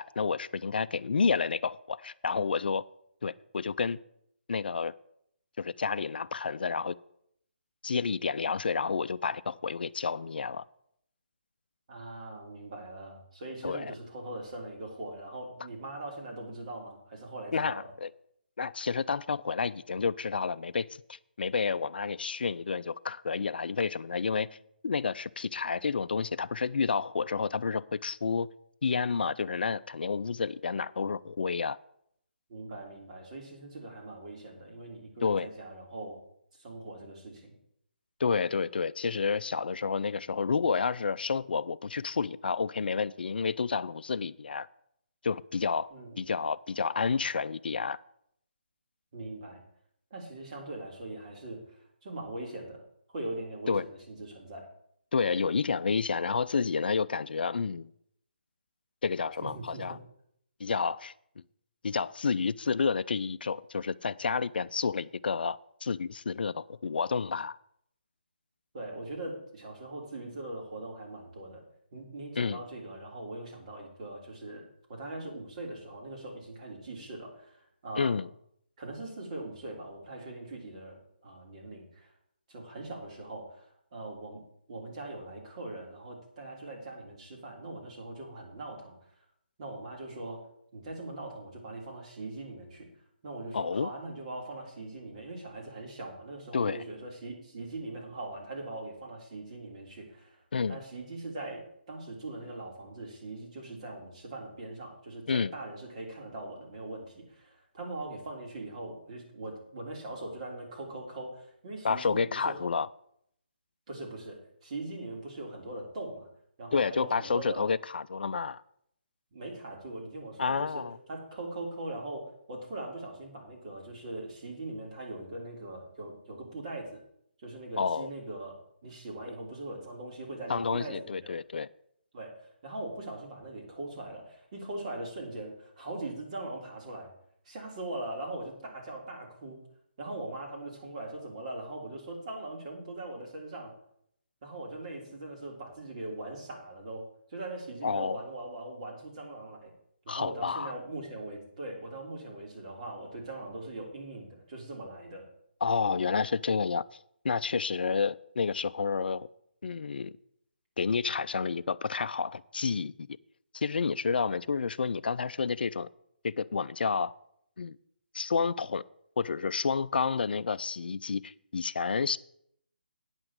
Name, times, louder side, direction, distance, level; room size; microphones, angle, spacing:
voice 1, 0.0-2.8 3.2-4.0 4.5-4.9 5.6-7.0 7.8-10.6 13.6-13.9 17.5-18.1 18.6-24.5 24.8-28.5 28.8-31.8 35.2-35.5 38.2-44.7 45.2-45.9 46.2-48.0 53.7-53.8 55.1-57.9 59.0-60.0 60.6-61.1 61.8-67.6 72.4-72.6 78.0-78.3 93.5-93.9 96.5-96.8 100.5-100.8 105.3-105.5 111.8-112.9 116.7-118.6 120.4-121.0 127.8-128.1 130.5-131.7 147.8-148.2 150.1-150.7 155.6-156.8 157.2-159.3 159.6-160.1 160.8-163.1 163.5-165.9 166.2-167.1 167.6-167.8 168.1-168.8 169.2-172.2, left 5 dB, 65° left, 0.4 m, -30 dB
voice 2, 11.9-17.9 32.5-36.2 36.6-37.5 45.9-46.2 49.1-49.6 50.1-51.6 52.0-52.8 53.1-54.7 59.5-59.8 68.7-71.6 71.9-77.6 77.8-78.2 78.8-82.1 82.5-83.7 83.9-84.4 84.7-89.0 89.6-90.4 90.7-92.9 93.2-100.4 100.7-112.5 113.9-116.3 116.6-117.7 119.3-127.0 127.4-128.5 128.8-131.3 132.1-137.1 137.4-139.6 140.0-143.7 144.4-149.7 150.0-155.2, right 2 dB, 40° right, 3.4 m, -41 dB
8.9 x 5.9 x 7.5 m
figure-of-eight pair, 150°, 6 cm